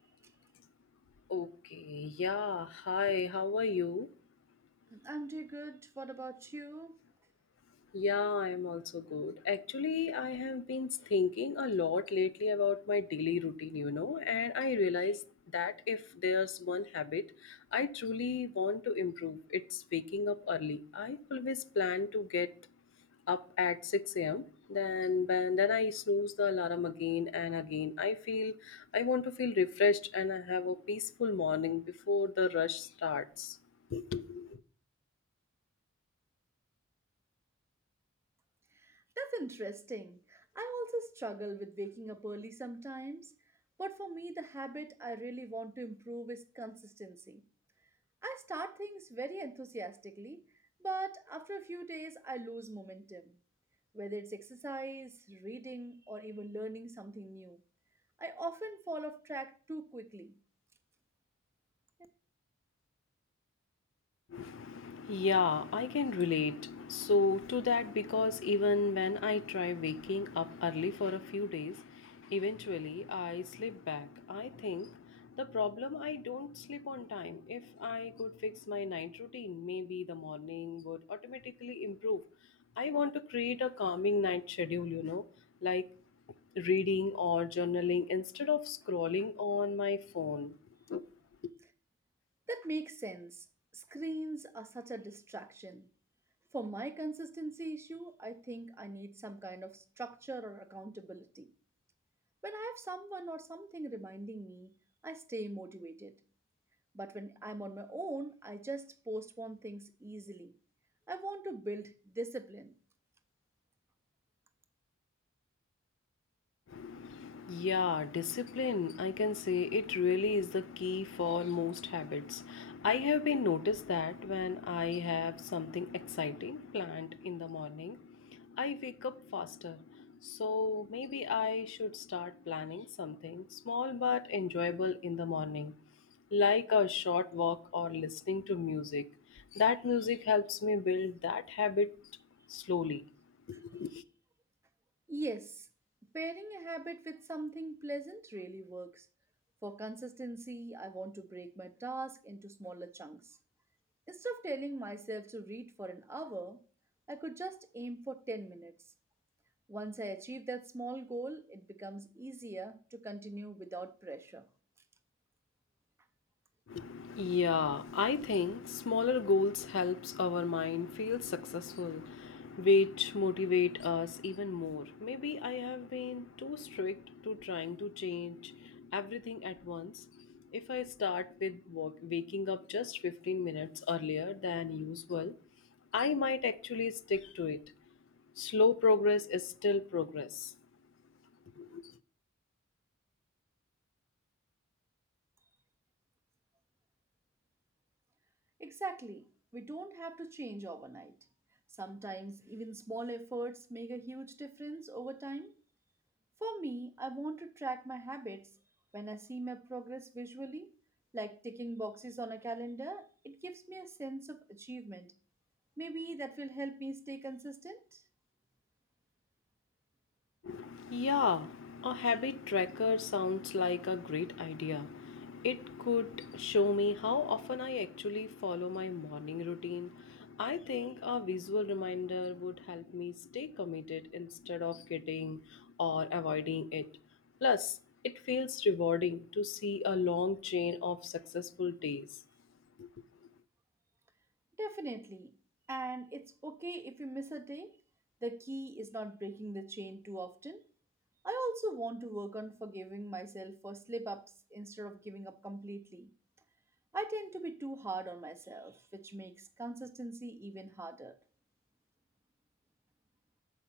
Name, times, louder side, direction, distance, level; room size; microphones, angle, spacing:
voice 1, 1.3-4.1 7.9-15.2 15.5-22.5 23.3-24.4 24.7-33.6 33.9-34.6 64.3-82.2 82.8-85.2 85.6-85.8 86.6-90.5 90.9-91.0 116.7-128.0 128.2-135.7 136.3-139.0 139.5-141.9 142.5-143.0 143.5-143.9 166.7-180.0 180.5-185.3 185.9-187.6 188.4-190.5 191.6-191.8 220.4-236.9 237.4-237.7 238.0-242.1 242.8-242.9, left 5 dB, 70° left, 0.4 m, -33 dB
voice 2, 4.9-7.0 38.8-43.3 43.8-47.4 48.2-50.4 50.8-53.3 53.9-57.6 58.2-60.4 92.5-93.5 93.7-95.9 96.5-101.5 102.4-104.7 105.0-106.2 106.9-110.5 111.1-112.7 145.1-145.7 146.1-149.1 149.6-153.4 154.1-156.6 157.1-158.7 159.7-164.4 198.6-199.2 199.5-201.1 201.8-205.5 206.4-208.5 208.9-210.7 211.1-215.1 215.8-218.0 244.6-245.3 245.7-247.8 248.2-250.6 251.2-254.2 254.5-256.1 256.9-261.2, right 2 dB, 15° right, 0.4 m, -42 dB
6.8 x 4.8 x 5.6 m
head